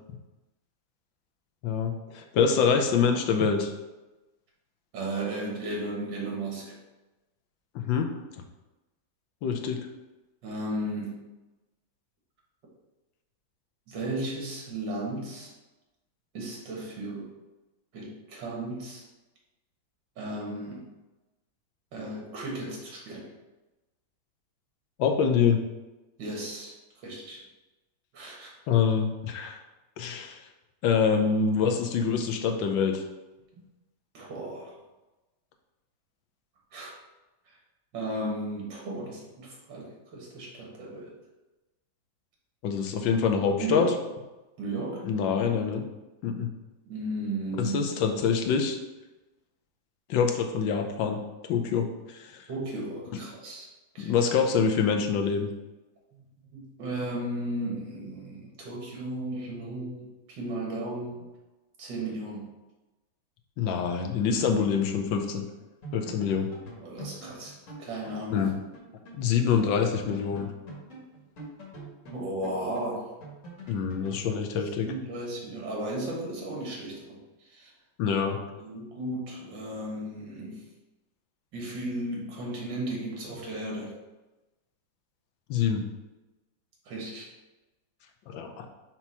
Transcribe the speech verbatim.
Ja. Wer ist der reichste Mensch der Welt? Äh, Elon, Elon Musk. Mhm. Richtig. Ähm, welches Land ist dafür bekannt, ähm, äh, Cricket zu spielen? Auch Indien. Yes, richtig. Äh, ähm, was ist die größte Stadt der Welt? Boah. Ähm, boah, das ist eine gute Frage. Größte Stadt der Welt. Also es ist auf jeden Fall eine New Hauptstadt. York. New York? Nein, nein, nein. Mhm. Es Hm, ist tatsächlich die Hauptstadt von Japan, Tokio. Tokio, oh, krass. Okay. Was glaubst du, wie viele Menschen da leben? Ähm, Tokio, hm, Pi mal Daumen, zehn Millionen. Nein, in Istanbul leben schon fünfzehn. fünfzehn Millionen. Oh, das ist krass. Keine Ahnung. Hm. siebenunddreißig Millionen. Boah, Hm, das ist schon echt heftig. siebenunddreißig Millionen. Aber Istanbul ist auch nicht schlecht. Ja. Gut, ähm, wie viele Kontinente gibt es auf der Erde? Sieben. Richtig. Ja.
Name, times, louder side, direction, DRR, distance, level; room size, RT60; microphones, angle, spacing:
voice 1, 1.6-3.7 7.7-8.1 9.4-9.8 25.0-25.6 28.7-29.6 30.0-30.4 30.8-33.0 42.6-43.9 45.0-45.8 46.2-46.5 47.5-48.8 50.1-51.2 51.5-52.4 54.0-55.5 63.6-65.4 65.9-66.5 68.3-68.5 69.1-70.5 73.7-74.9 78.0-78.4 85.5-85.8 88.3-88.7, left 6 dB, 85° left, 5 dB, 1.4 m, -25 dB
voice 2, 4.9-6.8 10.4-11.2 13.9-15.5 16.3-17.3 17.9-19.0 20.2-20.8 21.9-23.3 26.2-26.7 27.0-27.4 28.1-28.6 34.1-34.7 36.7-37.0 37.9-41.1 43.6-43.9 44.6-45.1 46.9-47.9 52.5-53.7 53.9-54.2 56.5-61.3 61.8-62.5 66.8-68.5 72.1-73.1 74.8-77.7 78.6-80.6 81.5-84.0 86.9-87.3, right 1 dB, 75° right, -2 dB, 2.3 m, -35 dB
sound 1, 65.4-65.6 65.8-69.3 69.5-69.6 70.0-74.3, right 1 dB, 45° left, 1.6 m, -44 dB
6.1 x 2.9 x 5.4 m, 1.1 s
omnidirectional pair, 2.0 m